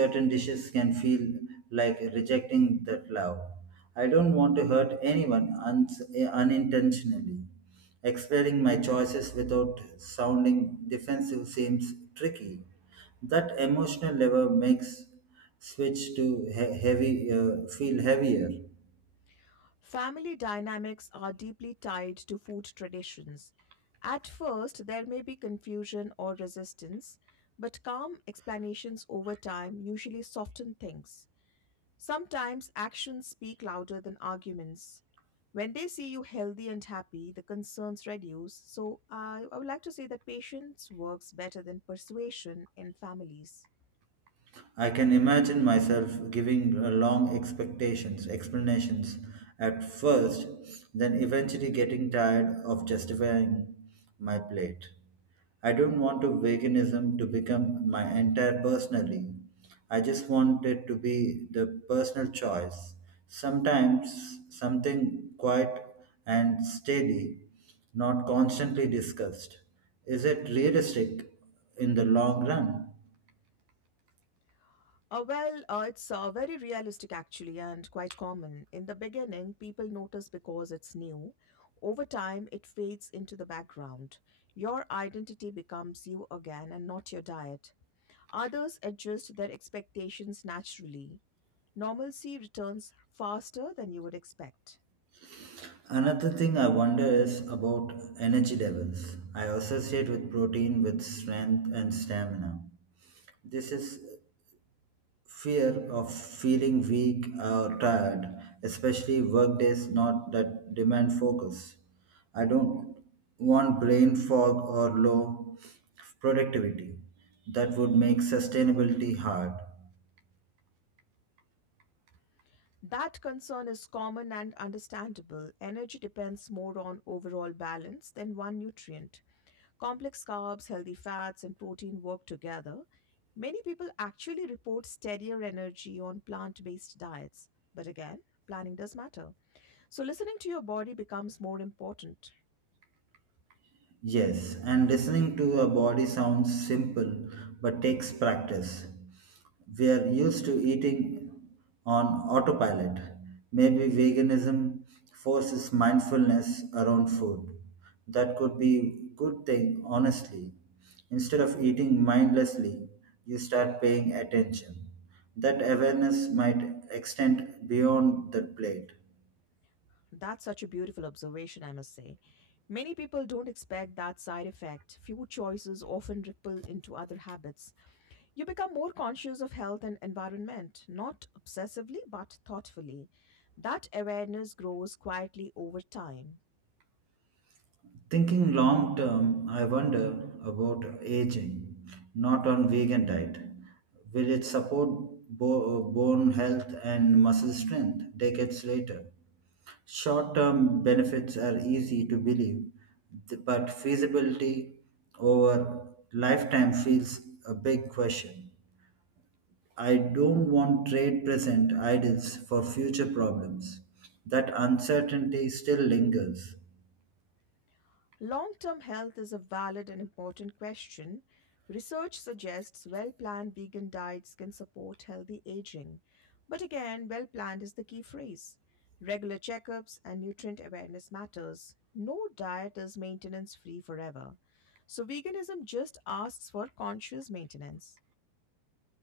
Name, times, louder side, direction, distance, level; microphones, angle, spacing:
voice 1, 0.0-3.5 4.0-7.5 8.0-12.6 13.0-15.1 15.6-18.7 44.5-53.9 54.2-54.9 55.6-59.5 59.9-62.9 63.3-65.9 66.3-67.4 67.9-69.5 70.1-71.3 71.8-72.9 95.2-102.7 103.4-104.2 105.4-111.7 112.3-113.0 113.4-115.7 116.0-117.0 117.5-119.7 144.0-149.1 149.7-151.5 151.9-154.8 155.3-157.6 158.1-160.6 161.1-162.9 163.3-164.9 165.4-168.9 188.1-193.7 194.1-199.1 199.7-202.7 203.1-204.8 205.2-208.5 209.8-213.8 214.3-216.6, right 5 dB, 50° right, 5.7 m, -27 dB
voice 2, 19.6-23.5 24.0-27.2 27.6-31.2 32.0-35.0 35.5-43.5 75.1-81.3 81.6-84.1 84.6-87.7 88.1-91.2 91.8-92.9 93.2-94.8 122.8-129.1 129.6-132.8 133.4-137.3 137.8-138.2 138.5-142.3 170.1-177.7 178.1-181.2 181.5-186.4 218.2-221.2 221.7-226.0 226.5-228.5 229.0-234.4 234.9-237.9, left 5 dB, 70° left, 9.1 m, -39 dB
omnidirectional pair, 5.4 m